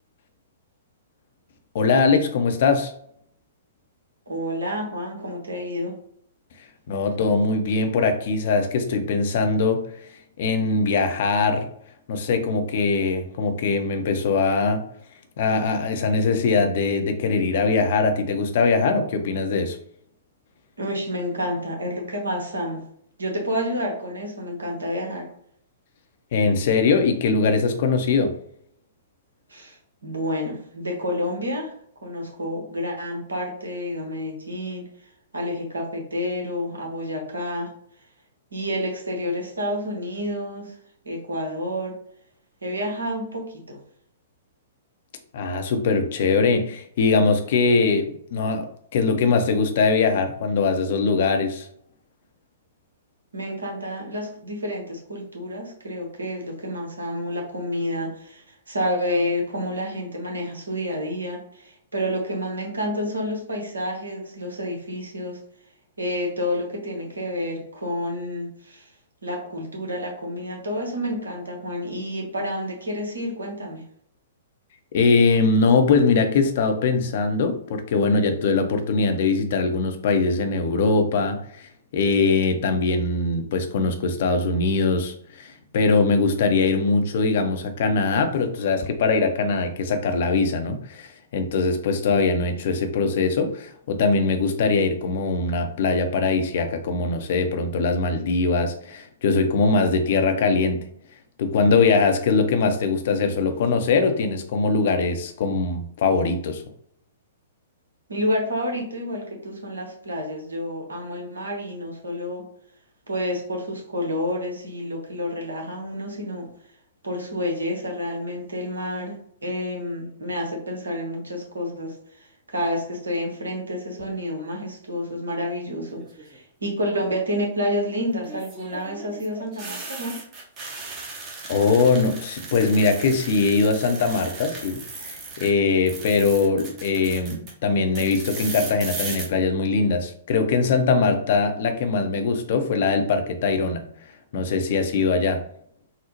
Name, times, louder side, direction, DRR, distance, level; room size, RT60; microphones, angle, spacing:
voice 1, 1.7-2.9 6.9-9.9 10.4-11.7 12.1-14.8 15.4-19.8 26.3-28.3 45.3-51.7 74.9-100.8 101.4-106.6 131.5-143.8 144.3-145.4, left 4 dB, 50° left, 7 dB, 0.5 m, -21 dB
voice 2, 4.3-6.0 20.8-22.9 23.2-25.3 29.5-31.7 32.0-34.9 35.3-37.7 38.5-40.7 41.0-42.0 42.6-43.8 53.3-65.4 66.0-68.9 69.2-73.8 108.1-112.5 113.1-116.5 117.0-130.2, equal, 75° right, 0 dB, 1.0 m, -29 dB
sound 1, 125.9-126.4 128.2-135.5 135.8-137.5 137.9-139.2, right 3 dB, 25° right, 0.8 m, -37 dB
3.8 x 2.0 x 2.9 m, 0.65 s
figure-of-eight pair, 110°, 0 cm